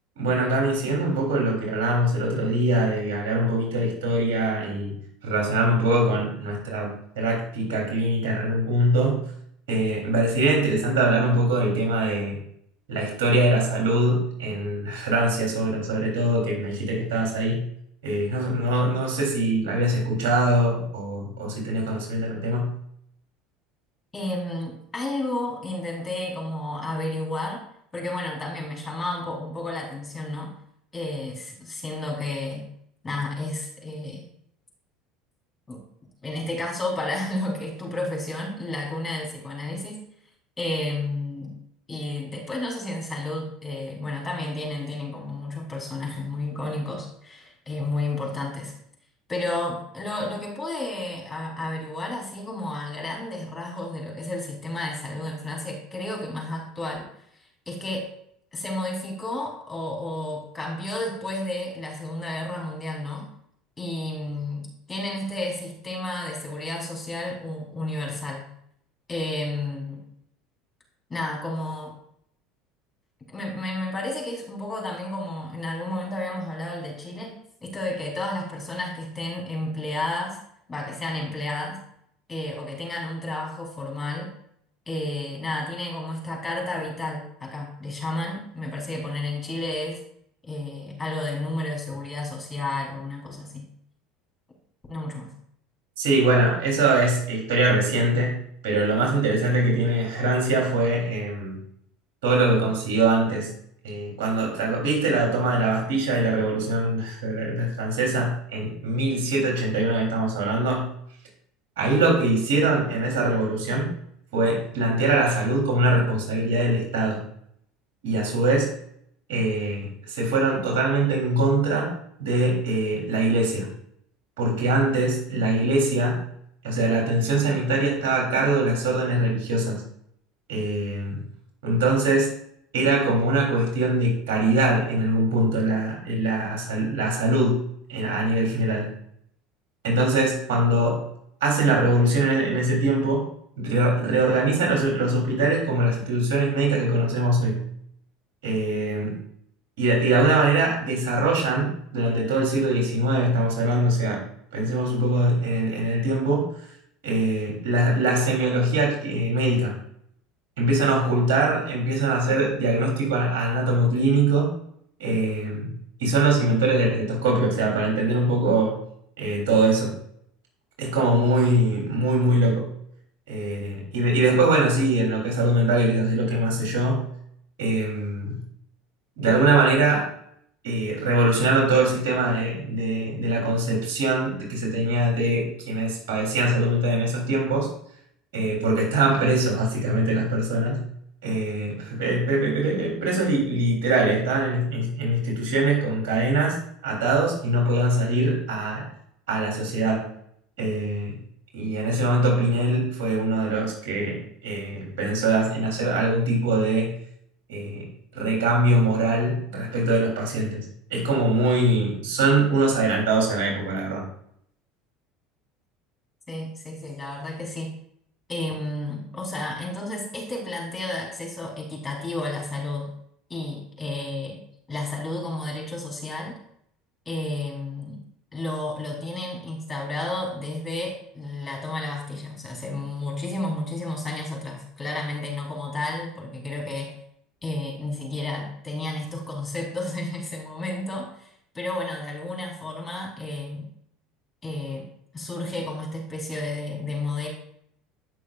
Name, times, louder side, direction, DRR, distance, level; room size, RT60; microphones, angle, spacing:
voice 1, 0.2-4.9 5.2-9.2 9.7-12.4 12.9-17.7 18.0-22.8 96.0-101.6 102.2-103.5 103.8-110.9 111.8-113.9 114.3-117.3 118.0-118.8 119.3-121.9 122.2-123.7 124.4-126.3 126.6-129.9 130.5-131.2 131.6-132.3 132.7-138.9 139.8-141.1 141.4-143.3 143.6-147.6 148.4-149.2 149.8-154.2 154.5-156.5 157.0-159.8 160.6-164.5 165.0-168.8 169.2-170.0 170.8-172.7 173.3-177.1 177.6-178.4 179.2-180.1 180.6-187.7 188.3-190.9 191.2-198.8 199.3-200.1 200.6-201.2 201.5-207.0 207.5-207.9 208.1-214.1, right 2 dB, 80° right, -1 dB, 3.5 m, -23 dB
voice 2, 24.1-27.6 27.9-30.5 30.9-32.7 33.0-34.3 35.7-35.8 36.2-40.0 40.6-41.5 41.9-48.7 49.3-57.1 57.7-58.1 58.5-63.3 63.8-68.5 69.1-70.1 71.1-71.9 73.3-80.4 80.7-81.8 82.3-84.3 84.9-90.0 90.4-93.7 94.9-95.3 216.3-217.8 218.3-222.9 223.3-224.4 224.7-226.4 227.1-228.0 228.3-237.0 237.4-241.3 241.5-243.7 244.4-244.9 245.1-247.3, left 2 dB, 25° left, -1 dB, 4.2 m, -31 dB
16.5 x 6.4 x 2.5 m, 0.69 s
hypercardioid pair, 85°, 0 cm